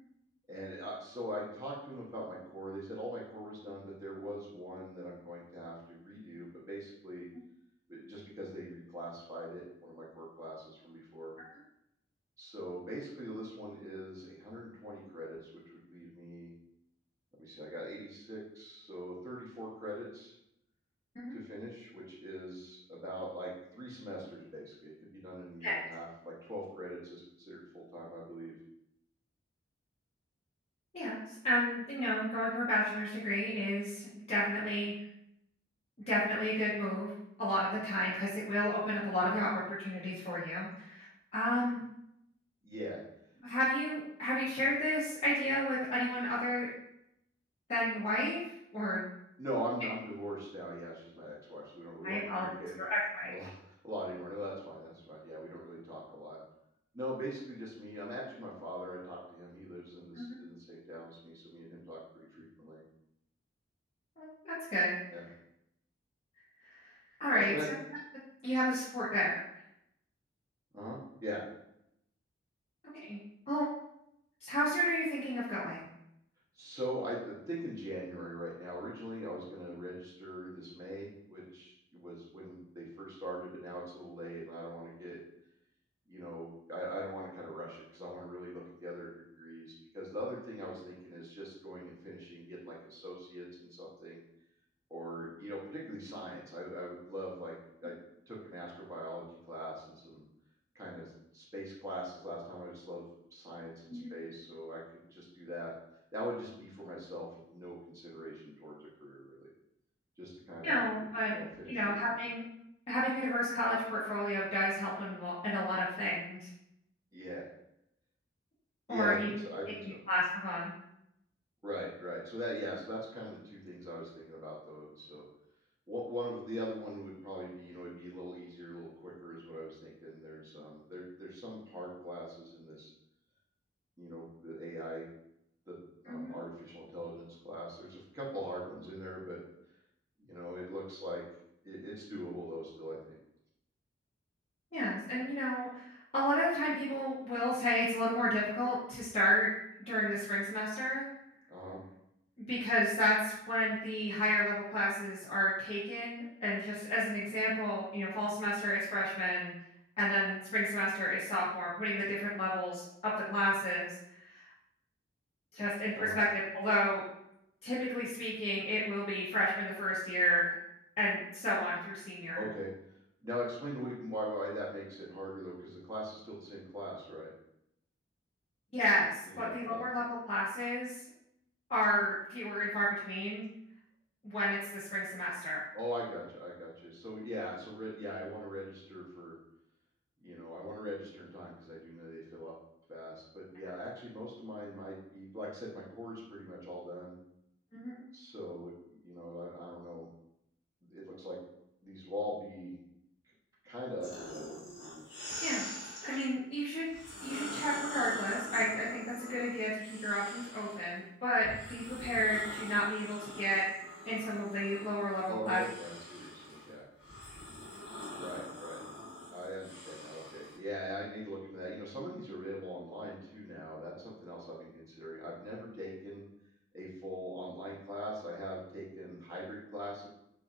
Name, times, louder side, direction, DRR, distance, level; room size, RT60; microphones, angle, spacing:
voice 1, 0.5-7.3 7.9-11.3 12.4-16.5 17.4-20.3 21.3-28.5 42.6-43.0 49.4-52.7 53.3-56.4 56.9-62.8 65.1-65.2 67.3-67.7 70.7-71.4 76.6-85.2 86.1-94.2 94.9-97.5 97.8-97.9 98.3-100.2 100.7-103.0 103.3-105.7 106.1-109.5 110.2-110.8 111.3-112.0 117.1-117.5 118.9-119.2 119.4-120.0 121.6-125.2 125.9-132.9 134.0-135.1 135.7-139.4 140.2-141.2 141.6-143.2 151.5-151.8 166.0-166.2 172.3-172.7 173.2-177.3 179.3-179.8 185.7-189.4 190.2-192.5 192.9-197.1 198.1-200.1 200.8-201.4 201.8-202.8 203.6-204.6 215.3-216.8 218.2-218.8 219.3-226.2 226.7-230.1, equal, 15° right, -5 dB, 0.9 m, -42 dB
voice 2, 30.9-34.9 36.1-37.1 37.4-41.1 41.3-41.8 43.4-46.7 47.7-49.1 52.0-52.5 52.8-53.3 60.2-60.4 64.2-65.0 67.2-67.5 68.4-69.4 73.1-73.2 73.5-73.7 74.4-75.8 103.9-104.1 110.6-111.4 111.7-112.4 112.9-116.5 118.9-119.3 120.1-120.7 136.1-136.3 144.7-149.5 149.8-151.1 152.5-159.5 160.0-163.9 164.3-164.5 165.5-167.0 167.6-170.6 171.0-172.5 178.7-180.9 181.7-183.5 184.2-185.7 197.7-198.0 205.4-205.7 206.0-206.9 207.2-213.6 214.0-215.6, equal, 35° left, -8 dB, 0.8 m, -32 dB
sound 1, 204.0-206.3 206.9-210.9 211.4-220.6, left 1 dB, 65° left, 1.2 m, -45 dB
4.0 x 2.6 x 2.5 m, 0.77 s
head